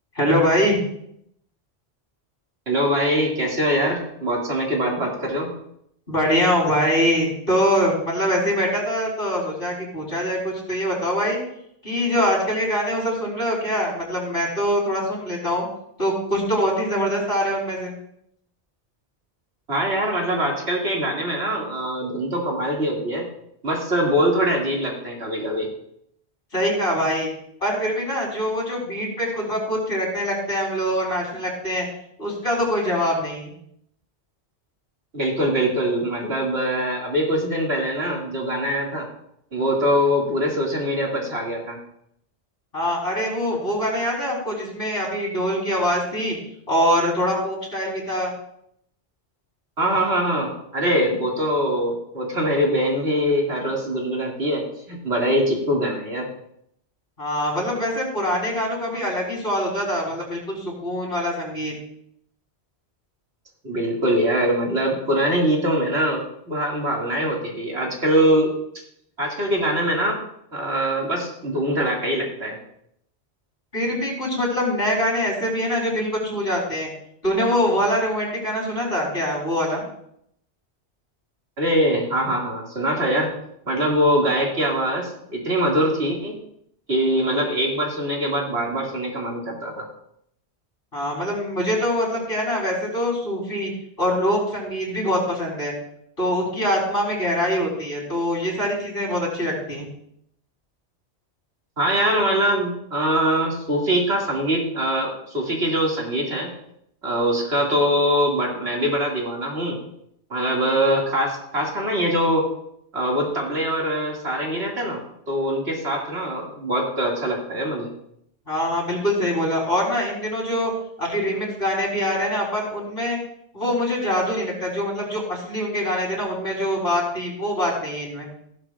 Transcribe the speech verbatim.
Hello भाई। Hello भाई, कैसे हो यार? बहुत समय के बाद बात कर रहे हो। बढ़िया हूँ भाई। तो मतलब ऐसे ही बैठा था तो सोचा कि पूछा जाए कुछ। तो ये बताओ भाई कि जो आजकल के गाने वो सब सुन रहे हो क्या? मतलब मैं तो थोड़ा सुन लेता हूँ। तो कुछ तो बहुत ही जबरदस्त आ रहे हैं उनमें से। हाँ यार, मतलब आजकल के गाने में ना अ, धुन तो कमाल की होती है। बस बोल थोड़े अजीब लगते हैं कभी कभी। सही कहा भाई। पर फिर भी ना जो वो जो बीट पे खुद ब खुद थिरकने लगते हैं हम लोग और नाचने लगते हैं, उसका तो कोई जवाब नहीं। बिल्कुल बिल्कुल, मतलब अ, अभी कुछ दिन पहले ना जो गाना आया था वो तो पूरे सोशल मीडिया पर छा गया था। हाँ, अरे वो वो गाना याद है आपको जिसमें अभी ढोल की आवाज थी और थोड़ा फोक स्टाइल भी था? हाँ हाँ हाँ हाँ, अरे वो तो वो तो मेरी बहन भी हर रोज गुनगुनाती है। बड़ा ही चिपकू गाना है यार। हाँ मतलब वैसे पुराने गानों का भी अलग ही स्वाद होता था, मतलब बिल्कुल सुकून वाला संगीत। बिल्कुल यार, मतलब पुराने गीतों में ना भा, भावनाएं होती थी। आजकल आजकल के गाने में ना अ, बस धूम धड़ाका ही लगता है। फिर भी कुछ मतलब नए गाने ऐसे भी है ना जो दिल को छू जाते हैं। तूने वो वाला रोमांटिक गाना सुना था क्या, वो वाला? अरे हाँ हाँ हाँ, सुना था यार। मतलब वो गायक की आवाज इतनी मधुर थी कि मतलब एक बार सुनने के बाद बार बार सुनने का मन करता था। हाँ मतलब मुझे तो मतलब क्या है ना, वैसे तो सूफी और लोक संगीत भी बहुत पसंद है। तो उसकी आत्मा में गहराई होती है, तो ये सारी चीजें बहुत अच्छी लगती हैं। हाँ यार, मतलब अ, सूफी का संगीत, अ, सूफी की जो संगीत है अ, उसका तो बट, मैं भी बड़ा दीवाना हूँ। मतलब अ, खास खास कर ना ये जो अ, वो तबले और सारंगी रहते हैं ना, तो उनके साथ ना बहुत अच्छा लगता है मुझे। हाँ हाँ बिल्कुल सही बोला। और ना इन दिनों जो अभी रिमिक्स गाने भी आ रहे हैं ना, पर उनमें वो मुझे जादू नहीं लगता। जो मतलब जो असली उनके गाने थे ना, उनमें जो बात थी वो बात नहीं है इनमें।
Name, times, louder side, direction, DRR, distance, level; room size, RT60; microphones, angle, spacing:
voice 1, 0.1-0.8 6.1-11.4 11.8-15.6 16.0-18.0 26.5-27.3 27.6-31.9 32.2-33.5 42.7-46.4 46.7-48.3 57.2-61.7 73.7-76.9 77.2-79.8 90.9-93.7 94.0-95.7 96.2-99.9 118.5-120.7 121.0-123.2 123.5-128.3, equal, 55° left, -3 dB, 4.4 m, -24 dB
voice 2, 2.7-5.5 19.7-23.2 23.6-25.7 35.1-39.1 39.5-41.8 49.8-56.3 63.6-68.5 69.2-70.2 70.5-72.6 81.6-83.3 83.7-86.4 86.9-89.8 101.8-106.5 107.0-109.8 110.3-112.5 112.9-115.0 115.3-117.9, equal, 70° right, -2 dB, 2.7 m, -23 dB
15.5 x 11.5 x 2.5 m, 0.72 s
omnidirectional pair, 1.1 m